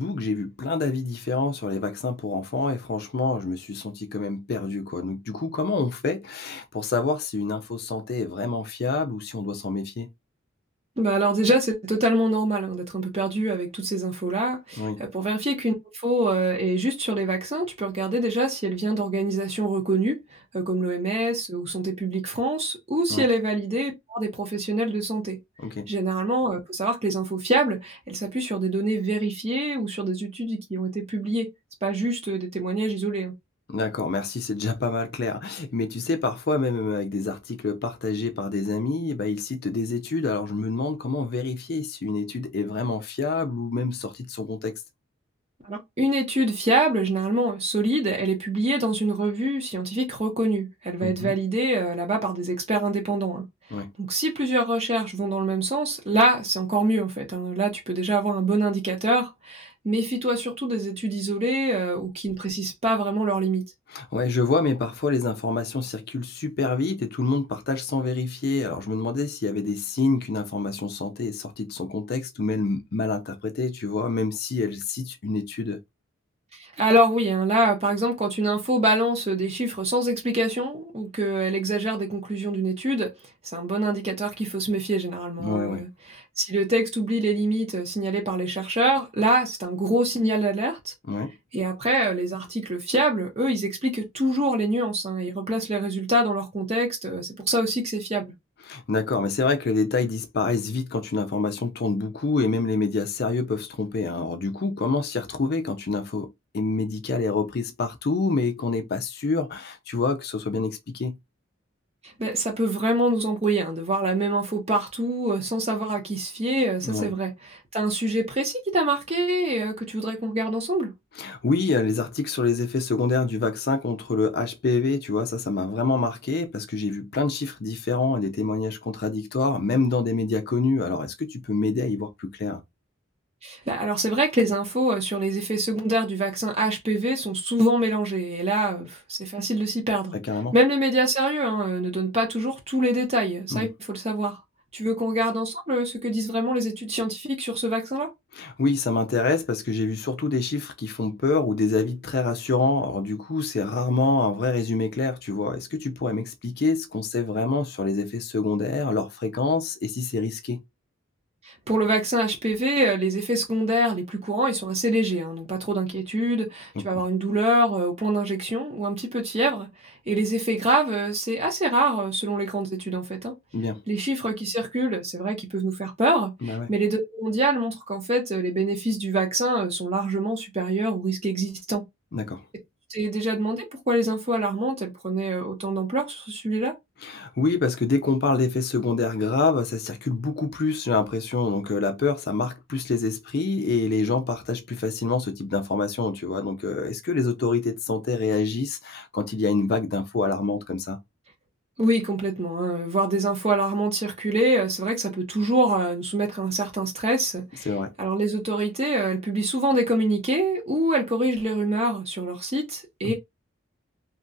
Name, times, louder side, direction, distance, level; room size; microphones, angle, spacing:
voice 1, 0.0-10.1 14.8-15.0 23.1-23.3 25.6-25.9 33.7-44.7 51.0-51.3 53.7-53.9 63.9-75.8 85.4-85.8 91.1-91.3 98.7-111.2 116.8-117.1 121.2-132.6 140.1-140.5 143.5-143.7 148.4-160.6 173.5-173.8 176.4-176.7 182.1-182.4 187.0-201.0 207.7-207.9 213.0-213.1, left 4 dB, 50° left, 0.4 m, -26 dB
voice 2, 11.0-15.7 16.0-20.2 20.5-25.4 25.9-31.5 31.8-33.3 45.7-53.4 54.0-63.6 76.8-83.1 83.5-90.9 91.5-98.3 112.2-120.9 133.4-140.2 140.5-144.4 144.7-148.1 161.4-173.3 173.9-181.8 182.9-186.7 201.8-207.7 208.0-213.1, right 1 dB, 30° right, 0.8 m, -25 dB
3.0 x 2.4 x 2.5 m
head